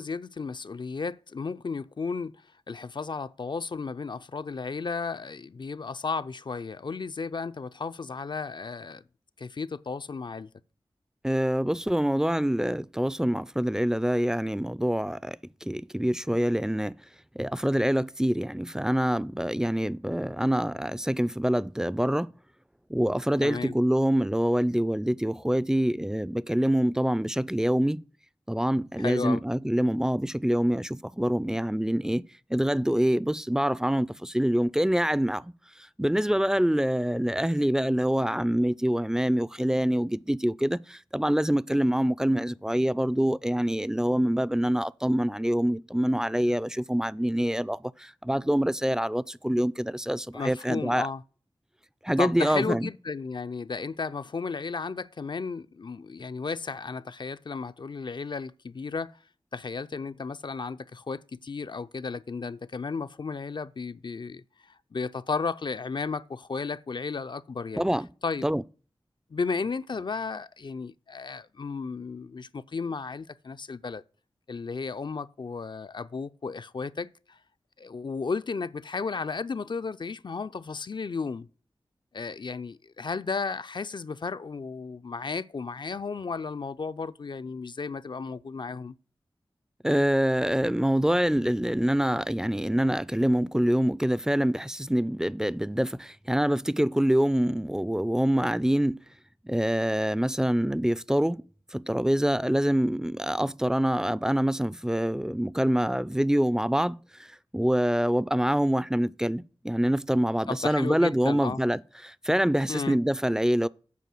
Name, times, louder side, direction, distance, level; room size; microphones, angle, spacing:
voice 1, 0.0-2.3 2.7-9.0 9.4-10.5 23.4-23.7 29.0-29.4 50.3-51.2 52.2-59.2 59.5-67.8 68.2-68.5 69.3-74.0 74.5-77.4 77.8-81.5 82.1-88.9 110.5-111.6 112.7-113.0, left 4 dB, 60° left, 0.4 m, -34 dB
voice 2, 11.2-17.0 17.4-22.3 22.9-28.0 28.5-32.2 32.5-35.5 36.0-51.1 52.0-52.9 67.8-68.1 68.4-68.6 89.8-99.0 99.5-101.4 101.7-107.0 107.5-113.7, equal, 5° right, 0.4 m, -25 dB
8.4 x 4.7 x 7.5 m
cardioid pair, 45°, 9 cm